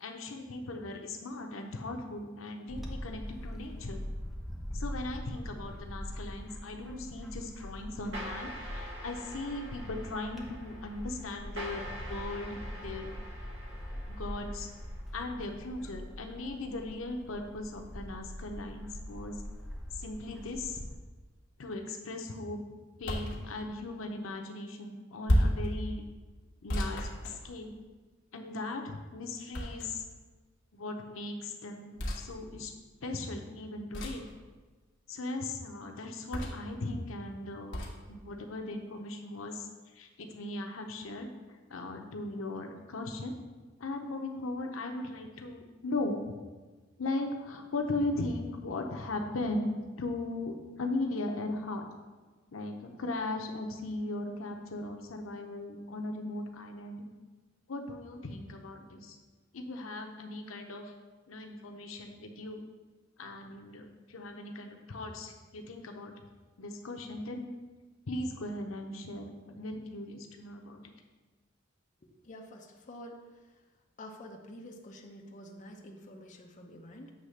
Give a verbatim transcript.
Ancient people were smart and thoughtful and deeply connected to nature. So when I think about the Nazca lines, I don't see just drawings on the line. I see people trying to understand their world, their gods, and their future. And maybe the real purpose of the Nazca lines was simply this: to express hope, pain, and human imagination on a very large scale. And that mystery is what makes them so special even today. So yes, uh, that's what I think, and uh, whatever the information was with me, I have shared uh, to your question. And moving forward, I would like to know, like, what do you think what happened to Amelia Earhart? Like crash at sea or capture or survival on a remote island. What do you think about this? If you have any kind of you know, information with you, and if you have any kind of thoughts you think about this question, then please go ahead and share. I'm very curious to know about it. Yeah, first of all, uh, for the previous question, it was nice information from your end.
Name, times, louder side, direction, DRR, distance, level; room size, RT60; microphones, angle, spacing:
voice 1, 0.0-4.0 4.7-13.2 14.1-14.7 15.1-19.4 20.0-20.8 21.6-22.6 23.0-26.0 26.6-27.7 28.3-30.0 30.7-32.7 33.0-34.3 35.1-39.7 39.9-43.3 43.8-46.4 47.0-49.7 50.0-51.9 52.5-57.1 57.7-59.2 59.5-60.9 61.3-62.6 63.2-66.2 66.6-67.5 68.1-70.9, left 2 dB, 85° left, 3 dB, 0.8 m, -38 dB
Bird / Wind, 2.7-20.9, equal, ahead, 0.9 m, -43 dB
sound 1, 8.1-15.0, equal, 65° right, 1.9 m, -46 dB
sound 2, 23.0-23.4 25.3-25.7 26.7-27.9 29.5-30.1 32.0-32.2 33.9-34.3 36.3-36.7 37.7-38.0, equal, 65° left, 1.4 m, -31 dB
voice 2, 72.0-73.2 74.0-77.1, left 1 dB, 40° left, 1 dB, 0.8 m, -48 dB
8.1 x 3.3 x 6.4 m, 1.3 s
head